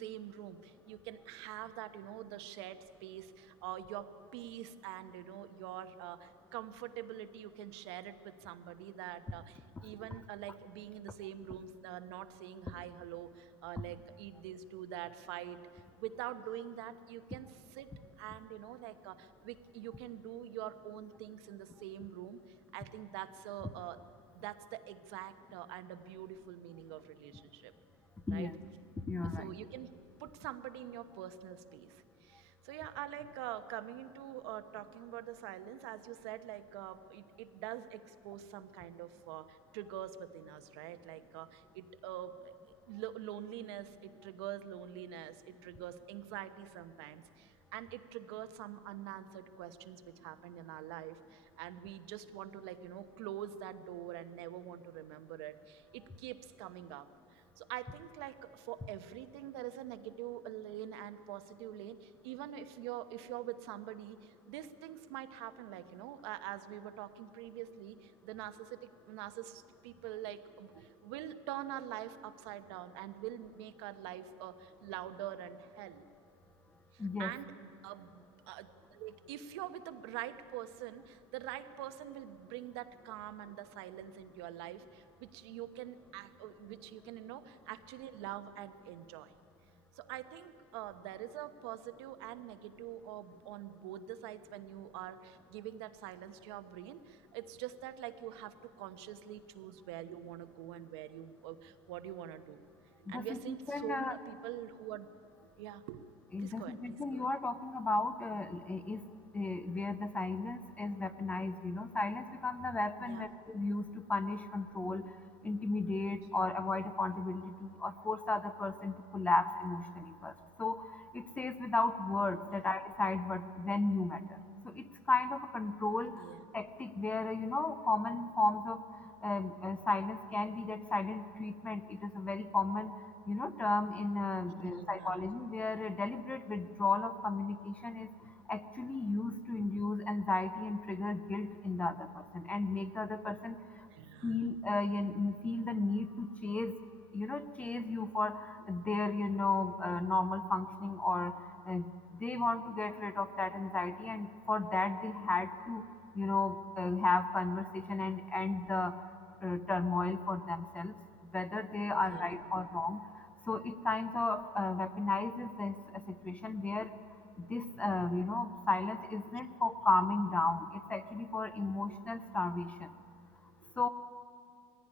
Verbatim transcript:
same room. You can have that, you know, the shared space, uh, your peace, and you know your uh, comfortability. You can share it with somebody, that uh, even uh, like being in the same rooms, uh, not saying hi, hello, uh, like eat this, do that, fight. Without doing that, you can sit and you know like uh, we, you can do your own things in the same room. I think that's a uh, that's the exact uh, and a beautiful meaning of relationship, right? Yes, you're So right. you can put somebody in your personal space. So yeah, I like uh, coming into uh, talking about the silence, as you said, like uh, it, it does expose some kind of uh, triggers within us, right? Like uh, it uh, lo- loneliness, it triggers loneliness, it triggers anxiety sometimes, and it triggers some unanswered questions which happened in our life, and we just want to like you know close that door and never want to remember it. It keeps coming up. So I think like for everything there is a negative lane and positive lane. Even if you're if you're with somebody, these things might happen. Like you know, uh, as we were talking previously, the narcissistic narcissistic people like will turn our life upside down and will make our life uh, louder and hell. Yes, And uh, uh, like if you're with the right person, the right person will bring that calm and the silence into your life, which you can ac- uh, which you can you know actually love and enjoy. So I think uh, there is a positive and negative of, on both the sides when you are giving that silence to your brain. It's just that like you have to consciously choose where you want to go and where you uh, what you want to do. the And we are seeing situation so uh, many people who are, yeah. in Please the go ahead. Please situation go you ahead. are talking about uh, is uh, where the silence is weaponized. You know, silence becomes a weapon Yeah. when it is used to punish, control, intimidate, or avoid accountability, or force the other person to collapse emotionally first. So it says without words that I decide what when you matter. So it's kind of a control Yeah. tactic where uh, you know common forms of um, uh, silence can be that silent treatment. It is a very common you know term in uh, uh, Mm-hmm. psychology where a deliberate withdrawal of communication is actually used to induce anxiety and trigger guilt in the other person and make the other person feel uh, you feel the need to chase you know chase you for their you know uh, normal functioning, or uh, they want to get rid of that anxiety, and for that they had to you know uh, have conversation and end the uh, turmoil for themselves, whether they are Yeah. right or wrong. So it kind of uh, weaponizes this uh, situation where this uh, you know silence isn't for calming down, it's actually for emotional starvation. So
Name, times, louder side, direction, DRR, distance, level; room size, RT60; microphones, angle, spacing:
voice 1, 0.0-17.9 18.2-22.4 22.7-24.0 24.3-27.7 28.3-28.5 29.3-29.9 30.2-76.0 76.9-89.3 90.0-102.6 103.0-105.1 105.6-106.1 106.4-107.3 113.0-113.3 122.5-122.6 126.1-126.4 134.6-135.2 138.2-138.3 143.9-144.4 161.9-162.4 166.3-166.6 167.9-168.0 171.9-172.0 173.6-173.8, right 12 dB, 75° right, 9 dB, 1.1 m, -45 dB
voice 2, 28.3-28.6 29.1-29.5 77.0-77.3 103.1-104.2 106.3-109.0 109.3-115.1 115.4-120.3 120.6-124.4 124.6-126.2 126.5-128.8 129.2-132.9 133.3-138.1 138.5-142.1 142.3-143.6 144.2-146.7 147.1-151.3 151.7-151.8 152.1-155.8 156.1-159.0 159.4-160.9 161.3-163.0 163.5-165.7 166.1-166.9 167.4-172.9 173.8-173.9, left 3 dB, 10° left, 12 dB, 0.5 m, -34 dB
20.5 x 15.5 x 9.9 m, 2.5 s
cardioid pair, 165°, 14 cm